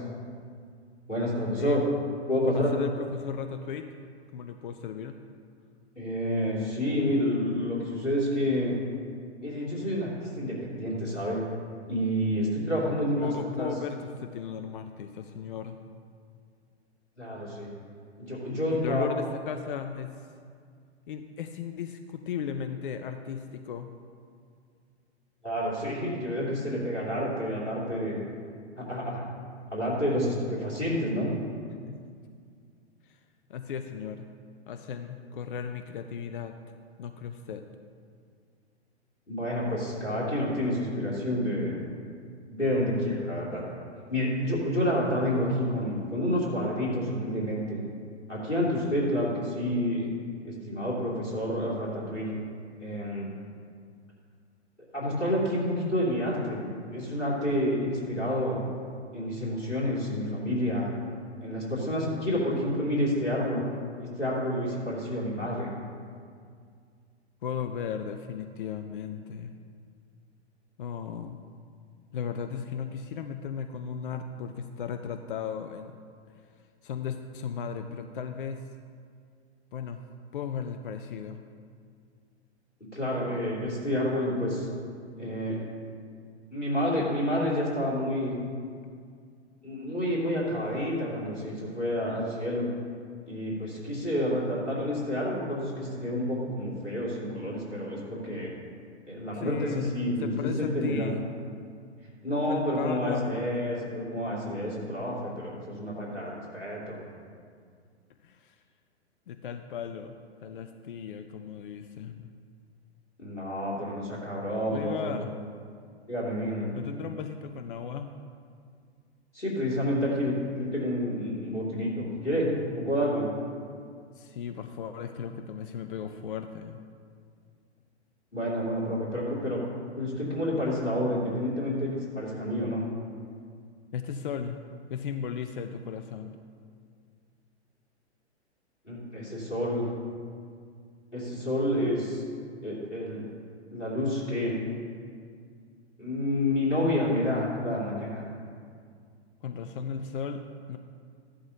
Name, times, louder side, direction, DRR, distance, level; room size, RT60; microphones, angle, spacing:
voice 1, 1.1-1.8 2.3-2.7 6.0-8.7 9.4-11.4 11.9-13.7 17.2-17.7 18.2-19.1 25.4-28.2 28.8-29.2 29.7-31.3 39.3-41.8 42.5-43.6 44.1-47.8 48.3-50.1 50.4-52.3 52.8-53.3 54.9-58.6 59.1-61.0 61.4-63.6 64.0-65.7 82.9-84.7 85.2-85.6 86.5-88.4 89.6-92.7 93.3-98.5 99.1-101.1 102.2-107.0 113.2-115.1 116.1-116.7 119.3-123.3 128.3-129.6 130.0-132.8 138.8-139.9 141.1-142.3 142.6-143.2 143.7-144.6 146.0-148.2, equal, 90° left, -6 dB, 3.1 m, -29 dB
voice 2, 2.5-3.9 4.3-5.2 13.1-15.8 18.8-20.1 21.1-23.9 31.9-32.0 33.5-34.3 34.7-36.5 37.0-37.6 67.4-69.6 70.8-71.4 72.1-75.9 76.8-78.6 79.7-80.0 80.3-81.4 99.3-101.2 102.3-103.3 108.2-108.5 109.3-110.1 110.4-112.3 114.7-115.3 116.7-118.1 124.2-126.8 133.9-134.6 134.9-136.4 149.4-150.8, left 7 dB, 50° left, 8 dB, 0.6 m, -36 dB
14.0 x 11.5 x 2.9 m, 2.1 s
figure-of-eight pair, 110°, 34 cm